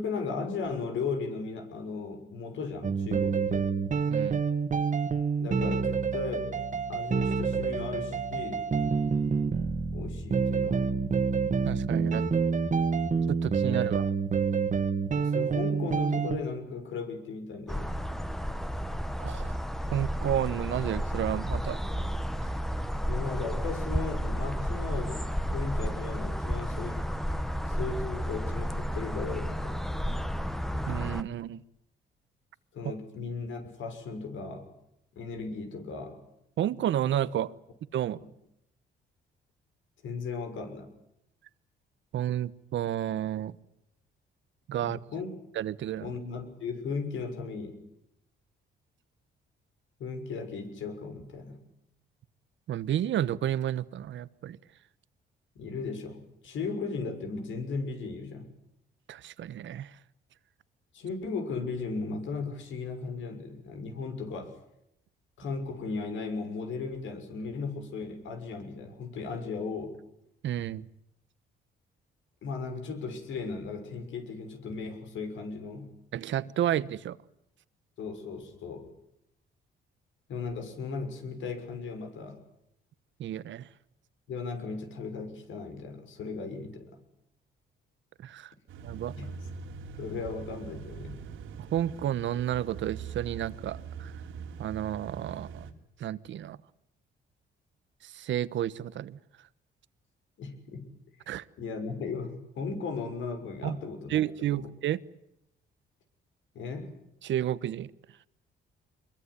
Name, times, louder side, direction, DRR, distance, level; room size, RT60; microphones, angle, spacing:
voice 1, 0.0-3.7 5.4-6.5 6.9-8.7 9.9-11.0 13.7-13.8 15.2-18.0 23.0-27.1 27.7-30.0 32.7-34.7 35.1-36.2 38.2-38.3 40.0-40.9 44.8-45.3 46.0-47.8 50.0-51.6 55.5-58.5 60.9-64.5 65.4-69.9 72.4-75.9 78.0-78.9 80.3-82.4 84.3-87.0 89.2-89.4 90.0-91.2 100.4-100.9 101.6-104.6 106.5-107.0, left 4 dB, 75° left, 7 dB, 6.3 m, -36 dB
Happy blindfold, 2.8-16.4, right 5 dB, 40° right, 2.2 m, -28 dB
voice 2, 4.1-4.4 11.6-12.2 13.3-14.1 19.2-19.6 19.9-21.8 22.4-22.5 30.9-31.6 32.8-32.9 36.6-37.5 37.9-38.2 42.1-43.6 44.7-45.0 45.5-46.2 52.7-54.6 59.1-60.0 70.4-70.9 76.1-77.2 83.2-83.7 88.2-88.5 88.8-89.1 91.7-94.1 94.6-95.6 96.0-96.6 98.0-99.2 101.3-101.5 103.6-103.8 104.1-105.0 107.2-107.9, right 11 dB, 70° right, 17 dB, 1.2 m, -31 dB
sound 1, 17.7-31.2, equal, ahead, 1.4 m, -32 dB
sound 2, 88.7-95.7, right 6 dB, 85° right, 3.3 m, -42 dB
24.5 x 22.5 x 9.9 m, 0.79 s
cardioid pair, 90°, 20 cm